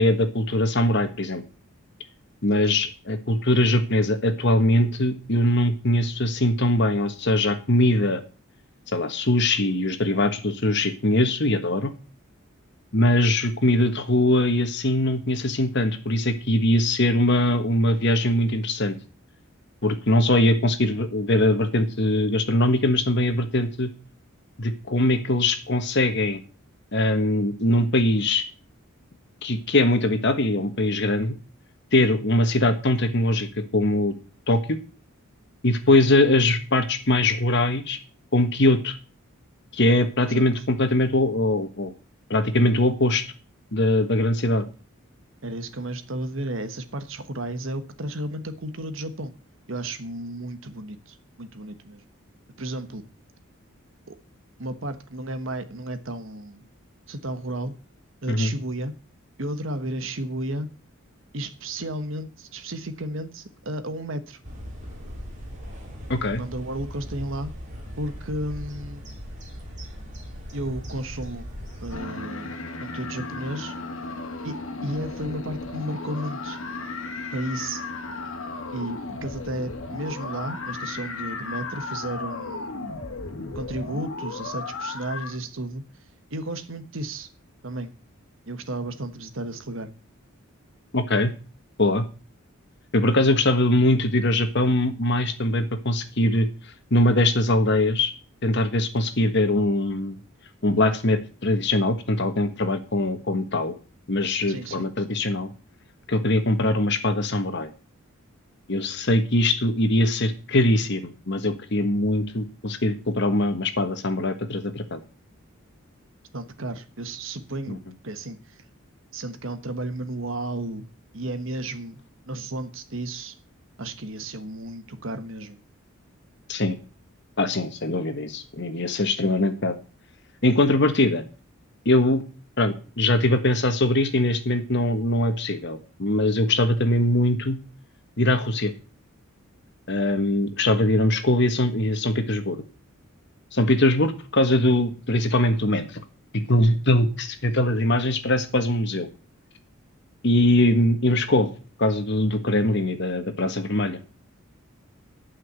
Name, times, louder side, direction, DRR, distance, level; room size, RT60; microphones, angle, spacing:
voice 1, 0.0-1.4 2.4-8.2 8.9-11.9 12.9-18.9 19.8-23.9 24.6-26.4 26.9-28.4 29.4-31.4 31.9-34.1 34.5-34.8 35.6-38.0 38.3-38.9 39.7-41.9 42.3-43.2 43.7-44.6 58.3-58.5 66.1-66.4 90.9-91.3 91.8-92.0 92.9-96.5 96.9-98.1 98.4-100.2 100.6-103.7 104.1-105.5 106.1-107.7 108.7-115.0 117.7-117.8 126.5-126.8 127.4-129.7 130.4-131.2 131.8-132.2 132.6-137.6 138.2-138.7 139.9-142.6 143.5-146.0 146.3-149.1 150.2-151.5 151.8-154.0, left 1 dB, 55° left, 8 dB, 1.5 m, -22 dB
voice 2, 45.4-49.3 49.7-52.0 52.6-53.0 54.1-54.2 54.6-56.7 57.1-57.7 58.2-58.9 59.4-60.7 61.3-64.4 66.3-67.5 68.0-69.0 70.5-71.5 71.8-72.5 72.8-73.7 74.4-74.6 74.8-76.6 77.3-77.8 78.7-82.7 83.5-85.8 86.3-87.3 87.6-87.9 88.5-89.9 104.5-104.9 116.3-117.8 118.0-118.6 119.1-120.9 121.1-123.3 123.8-125.6, right 1 dB, 65° right, 10 dB, 1.3 m, -33 dB
sound 1, 64.4-72.0, equal, 35° right, 3.3 m, -39 dB
sound 2, 71.9-85.4, left 3 dB, 70° left, 1.9 m, -35 dB
11.0 x 5.9 x 8.1 m, 0.36 s
head